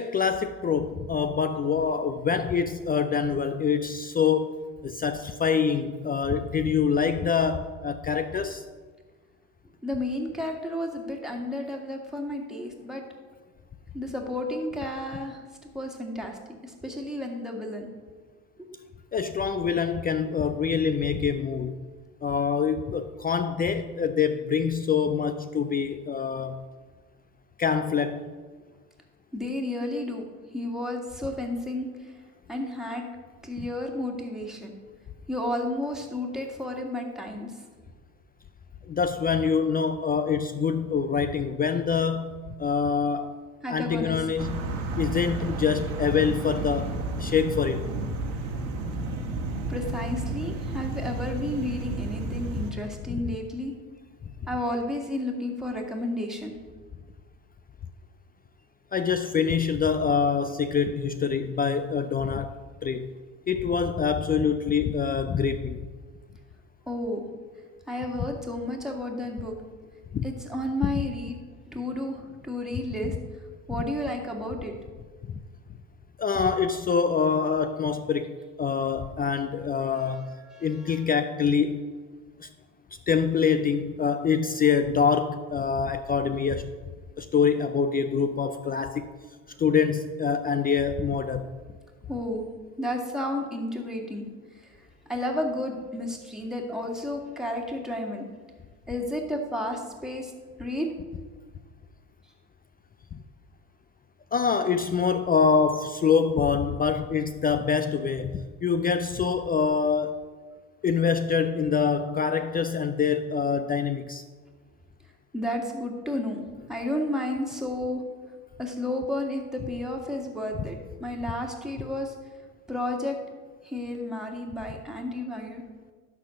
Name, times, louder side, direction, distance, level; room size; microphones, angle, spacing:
voice 1, 0.0-8.6 19.1-21.9 22.2-26.7 27.6-28.3 33.6-33.7 38.9-42.3 42.6-43.3 43.7-44.6 45.0-47.9 53.1-53.2 58.9-62.5 62.8-63.1 63.5-65.9 70.1-70.3 70.8-70.9 76.2-80.3 80.6-81.8 82.4-82.5 83.1-86.7 87.2-89.2 89.6-91.5 103.1-103.2 104.3-110.2 110.8-114.2, left 6 dB, 25° left, 0.4 m, -25 dB
voice 2, 9.8-13.0 13.9-15.4 15.7-16.4 16.6-17.9 18.7-18.8 29.3-30.3 30.5-31.9 32.5-33.1 33.4-34.7 35.3-37.5 43.6-44.2 49.7-53.7 54.5-56.5 66.9-67.2 67.9-69.5 70.2-71.4 71.7-73.1 73.7-74.7 80.0-80.2 80.5-81.0 92.1-92.5 92.8-94.2 94.6-94.7 95.1-98.3 98.9-100.3 100.6-100.9 115.3-118.0 118.6-122.1 122.7-123.2 123.6-125.6, left 1 dB, ahead, 1.9 m, -32 dB
sound 1, 44.4-52.7, right 2 dB, 90° right, 1.8 m, -32 dB
11.5 x 4.2 x 6.4 m
supercardioid pair, 85°, 40 cm